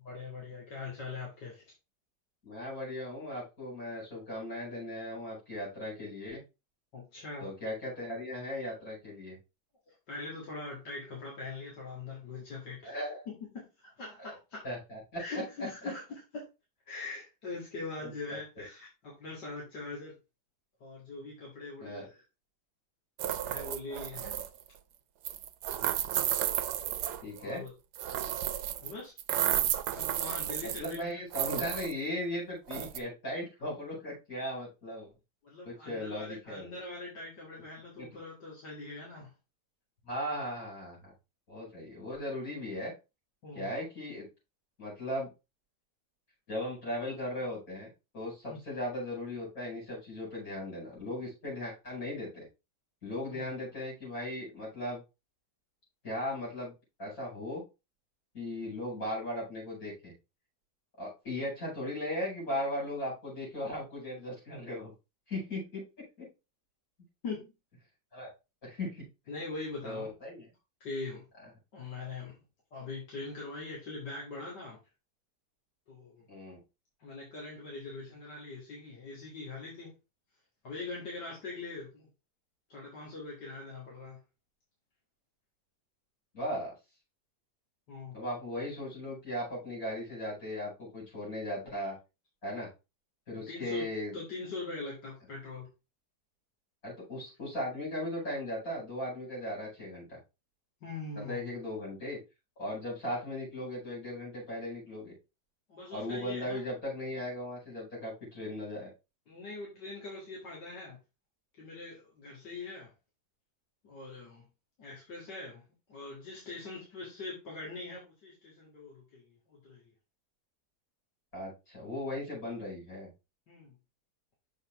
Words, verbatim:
बढ़िया बढ़िया, क्या हाल चाल है आपके? मैं बढ़िया हूँ। आपको मैं शुभकामनाएं देने आया हूँ आपकी यात्रा के लिए। अच्छा। तो क्या क्या तैयारियां हैं यात्रा के लिए? पहले तो थोड़ा टाइट कपड़ा पहन लिए, थोड़ा अंदर घुस जा पेट। अच्छा। तो इसके बाद जो अच्छा है अच्छा। अपना सारा चार्जर और जो भी कपड़े वपड़े हाँ, है वो ले लिए हैं। ठीक है। और बस अब वहाँ दिल्ली से मतलब मैं ये ट्रेन। समझा नहीं, ये ये तो ठीक है, टाइट कपड़ों का क्या मतलब? मतलब कुछ अंदर वाले लॉजिक है अंदर वाले टाइट कपड़े पहन लो तो ऊपर तो सही दिखेगा ना। हाँ हाँ हाँ हाँ हाँ। वो सही है, वो जरूरी भी है। क्या हम्म। है कि मतलब जब हम ट्रैवल कर रहे होते हैं तो सबसे ज्यादा जरूरी होता है इन्हीं सब चीजों पे ध्यान देना। लोग इस पे ध्यान नहीं देते। लोग ध्यान हम्म। देते हैं कि भाई मतलब क्या मतलब ऐसा हो कि लोग बार बार अपने को देखें। और ये अच्छा थोड़ी लगेगा कि बार बार लोग आपको देखे और आप कुछ एडजस्ट कर रहे हो। है ना? नहीं, वही बता रहा तो हूँ सही है। कि मैंने अभी ट्रेन करवाई, एक्चुअली बैग बड़ा था तो हम्म। मैंने करंट में रिजर्वेशन करा ली। एसी की एसी की खाली थी। अब एक घंटे के रास्ते के लिए साढ़े पाँच सौ रुपये किराया देना पड़ रहा है। बस हम्म। अब आप वही सोच लो कि आप अपनी गाड़ी से जाते, आपको कोई छोड़ने जाता, है ना? फिर तो तीन उसके, सौ तो तीन सौ रुपये का लगता पेट्रोल। अरे तो उस उस आदमी का भी तो टाइम जाता, दो आदमी का जा रहा है छह घंटा, मतलब एक हम्म। एक दो घंटे। और जब साथ में निकलोगे तो एक डेढ़ घंटे पहले निकलोगे। बस और उसका वो ये है बंदा ना। भी जब तक नहीं आएगा वहां से, जब तक आपकी ट्रेन न जाए। नहीं, वो ट्रेन का बस ये फायदा है कि मेरे घर से ही है और एक्सप्रेस है, और जिस स्टेशन पे से पकड़नी है उसी स्टेशन पे वो रुकेगी, उतरेगी। अच्छा, वो वहीं से बन रही है। हम्म।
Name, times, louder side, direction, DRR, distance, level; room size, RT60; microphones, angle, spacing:
voice 1, 0.0-1.6 6.9-7.5 9.9-14.6 15.2-16.5 16.9-20.1 20.8-22.2 23.4-24.4 27.4-27.7 28.1-28.4 28.8-29.1 30.0-31.2 35.4-39.3 43.4-43.7 48.5-48.6 53.3-53.5 67.2-67.5 69.3-70.1 70.8-71.3 71.7-72.4 72.7-74.8 75.9-76.2 77.0-79.9 80.6-82.1 82.7-84.2 87.9-88.2 91.7-91.9 93.5-95.7 100.8-101.5 105.7-106.6 109.3-111.0 111.6-112.9 113.8-114.5 114.8-115.6 115.9-119.9 123.5-123.8, left 3 dB, 85° left, -4 dB, 2.5 m, -42 dB
voice 2, 2.4-6.4 7.4-9.4 12.8-13.3 14.2-14.3 14.6-15.2 15.8-15.9 18.0-18.4 21.8-22.1 27.2-27.6 30.6-35.1 35.6-36.8 38.0-38.1 40.1-41.1 41.5-42.9 43.5-44.3 44.8-45.3 46.5-52.5 53.0-55.0 56.0-56.7 57.0-57.6 58.3-60.1 61.0-64.9 65.3-65.8 66.2-66.3 68.1-68.3 68.6-69.1 69.8-70.5 76.3-76.6 86.3-86.7 88.1-92.0 92.4-92.7 93.3-94.2 96.8-100.2 101.2-102.2 102.6-105.1 105.9-108.9 121.3-123.1, left 1 dB, 55° left, -4 dB, 5.5 m, -37 dB
sound 1, 23.2-24.6 25.3-27.4 27.9-28.9 29.2-31.0 31.3-31.9 32.7-33.0, right 11 dB, 75° right, 1.2 m, -32 dB
6.8 x 5.1 x 3.5 m, 0.27 s
omnidirectional pair, 1.8 m